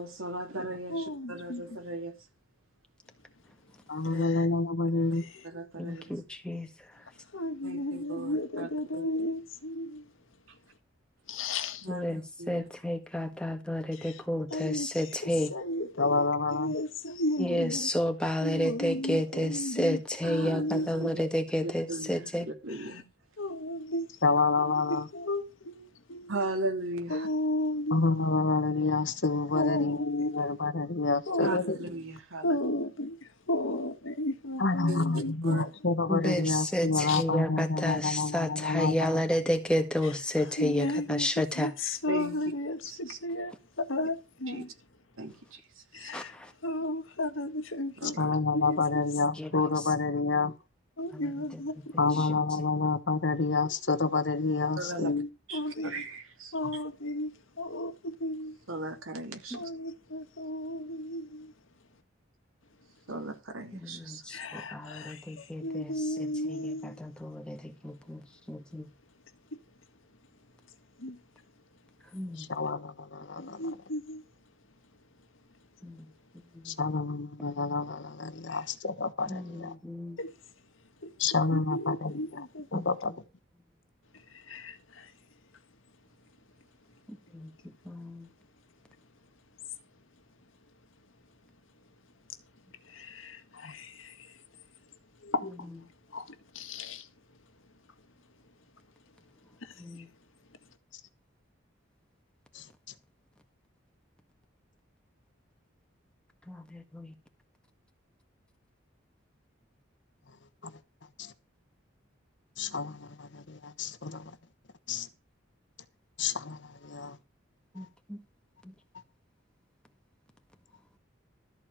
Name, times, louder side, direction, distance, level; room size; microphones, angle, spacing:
voice 1, 0.0-2.1 4.1-4.2 5.4-6.2 7.6-9.1 11.8-12.7 20.2-21.2 21.6-23.0 26.3-27.3 31.4-32.6 34.9-35.0 35.4-35.6 42.1-42.4 42.8-43.2 44.5-44.6 45.2-46.1 48.0-48.3 54.8-55.1 55.5-56.8 58.7-59.7 63.1-64.2, right 2 dB, 90° right, 2.7 m, -38 dB
voice 2, 0.9-1.6 5.1-5.2 7.3-10.0 11.3-11.9 13.9-14.2 14.5-14.9 15.2-17.9 18.4-20.0 20.3-21.1 23.4-24.1 24.9-26.5 27.1-28.0 29.5-30.3 31.3-31.7 32.4-33.2 33.5-35.7 37.1-37.2 40.4-44.7 45.9-46.3 46.6-48.1 48.5-48.8 51.0-51.8 52.1-52.2 55.5-56.0 56.5-57.3 57.6-58.6 59.5-61.5 64.3-67.0 71.0-71.2 73.4-74.2 80.2-80.3 81.0-81.1 81.5-82.7 84.5-85.1 92.9-94.1 95.2-95.5 96.1-96.3 96.6-97.1, left 1 dB, 80° left, 1.7 m, -34 dB
voice 3, 3.9-5.3 16.0-16.7 24.2-25.1 27.9-31.9 34.6-39.2 48.0-50.5 52.0-55.3 56.6-56.7 72.4-73.8 76.6-79.7 81.2-82.5 82.7-83.1 93.5-93.7 102.5-102.6 110.6-110.7 111.2-111.3 112.6-114.4 114.9-115.1 116.2-117.2, left 3 dB, 65° left, 1.2 m, -29 dB
voice 4, 5.8-6.7 11.9-15.5 17.4-22.5 36.1-41.7 46.1-46.5 49.4-49.5 51.1-51.6 63.7-68.2 68.5-68.9 72.1-72.5 75.8-76.1 76.6-76.8 79.3-80.2 82.7-82.8 87.1-87.5 87.9-88.3 99.8-100.1 106.5-107.1 117.8-118.2, left 1 dB, 5° left, 1.7 m, -31 dB
13.5 x 4.7 x 8.9 m
head